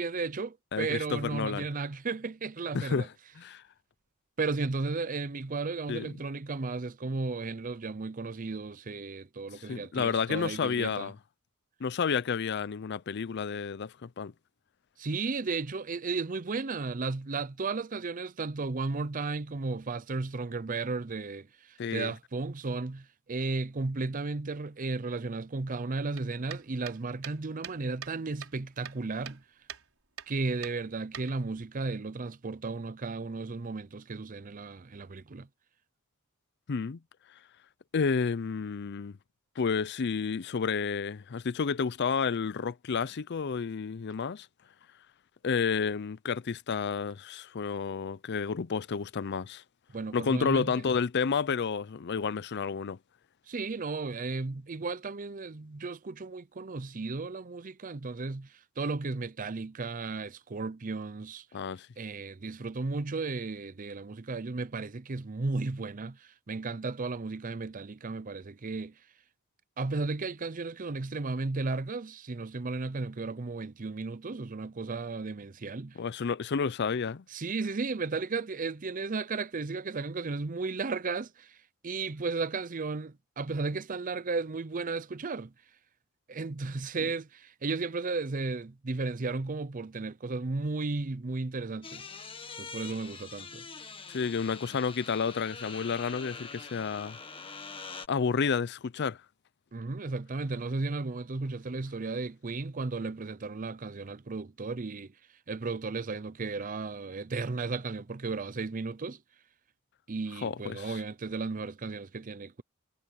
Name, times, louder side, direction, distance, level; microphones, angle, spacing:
voice 1, 0.0-3.1 4.4-11.1 15.0-29.4 30.3-35.5 49.9-50.7 53.5-61.4 62.0-68.9 69.8-76.0 77.3-81.6 81.8-85.5 86.3-92.1 92.6-93.6 99.7-105.1 105.5-109.2 110.1-112.6, right 3 dB, 40° right, 0.6 m, -34 dB
voice 2, 0.7-1.7 2.7-3.1 3.4-3.6 5.9-6.1 9.5-11.1 11.8-14.3 21.8-22.1 36.7-37.0 37.9-39.2 39.6-44.5 45.4-49.6 50.1-53.0 61.5-61.9 76.0-77.2 94.1-97.2 98.1-99.2 110.4-111.0, left 5 dB, 50° left, 0.5 m, -30 dB
sound 1, 26.1-28.2 28.4-29.4 29.7-29.9 30.2-30.3 30.6-31.7, right 9 dB, 70° right, 5.8 m, -44 dB
sound 2, 91.8-98.1, left 5 dB, 25° left, 1.7 m, -44 dB
head